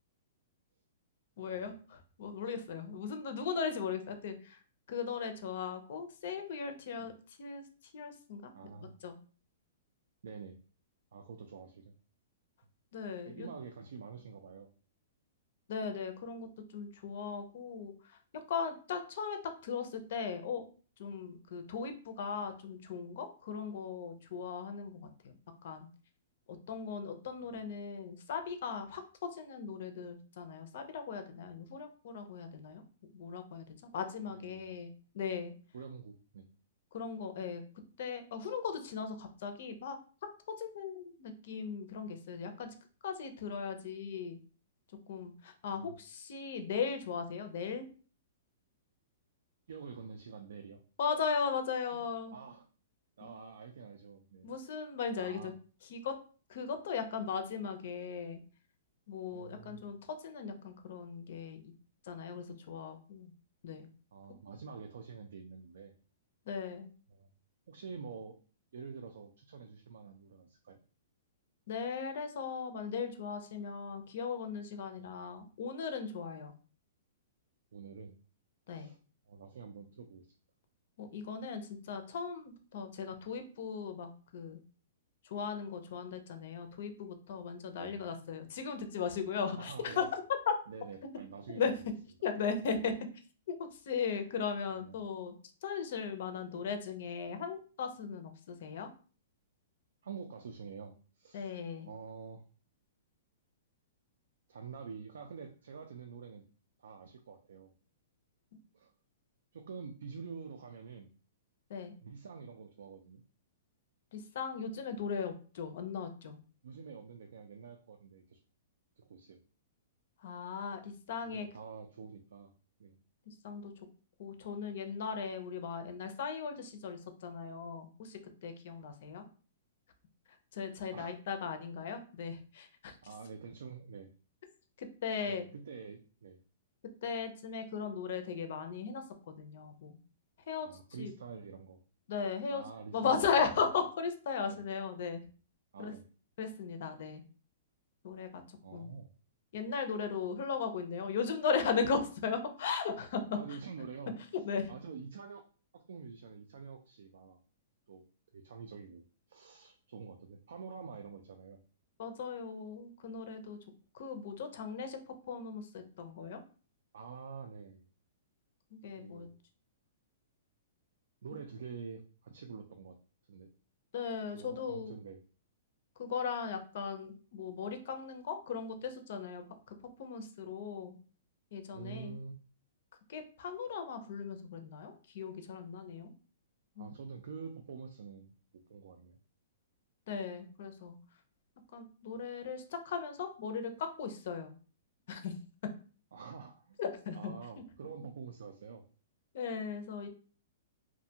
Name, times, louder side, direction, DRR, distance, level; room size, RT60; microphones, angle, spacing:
voice 1, 1.4-4.6 4.9-7.1 7.4-7.6 7.9-8.5 8.8-9.1 12.9-13.5 15.7-17.9 18.5-20.7 21.0-25.3 25.6-25.9 26.7-32.8 33.1-35.5 36.9-37.6 38.0-40.0 40.6-42.7 43.0-44.4 45.1-47.9 51.0-52.4 53.2-53.3 54.4-55.5 55.9-56.1 56.5-58.4 59.1-61.7 62.0-63.3 63.6-63.9 66.5-66.9 71.7-76.5 78.7-78.9 81.0-84.6 85.2-90.5 91.6-91.7 92.2-92.9 93.9-95.3 95.6-98.9 101.3-101.9 111.7-111.9 114.1-116.4 120.2-121.5 123.4-123.7 124.2-129.2 130.5-133.0 134.8-135.4 137.0-140.0 140.5-140.7 141.0-141.1 142.1-142.6 142.9-145.2 145.8-145.9 146.4-147.2 148.0-148.4 148.7-148.9 149.5-153.4 154.4-154.7 162.0-163.6 163.9-165.0 165.3-166.4 168.7-169.3 173.9-174.9 176.0-181.0 181.5-182.2 183.1-186.1 186.8-186.9 190.1-191.0 191.7-194.5 195.1-195.3 196.8-197.3 199.3-200.1, left 6 dB, 50° left, 7 dB, 0.5 m, -37 dB
voice 2, 8.5-9.0 10.2-10.6 11.1-11.9 13.2-14.7 27.4-27.5 34.3-34.7 35.7-36.5 45.7-46.0 49.7-50.8 51.9-52.0 52.3-52.7 53.2-54.5 55.2-55.5 59.3-59.8 64.1-65.9 67.1-67.3 67.7-68.4 68.7-70.8 75.0-75.1 77.7-78.2 78.7-79.0 79.3-80.3 87.8-88.0 89.6-90.1 90.7-91.9 94.7-95.0 100.0-101.6 101.8-102.4 104.5-106.4 106.8-107.7 108.7-108.9 109.5-111.1 112.0-113.2 116.6-118.4 119.0-119.4 121.2-122.5 122.8-123.0 130.9-131.2 133.0-134.1 135.2-136.4 140.6-141.8 142.5-143.7 144.5-144.6 145.7-146.1 148.6-149.1 153.3-154.2 154.7-155.5 155.7-157.4 157.9-158.0 158.3-159.0 159.3-161.6 166.9-167.8 169.0-169.3 171.2-173.0 173.3-173.5 174.3-175.2 181.7-182.4 186.8-188.3 188.7-189.2 196.1-196.8 197.1-198.8, right 5 dB, 80° right, 5 dB, 0.4 m, -47 dB
2.5 x 2.1 x 2.7 m, 0.39 s
hypercardioid pair, 170°, 0 cm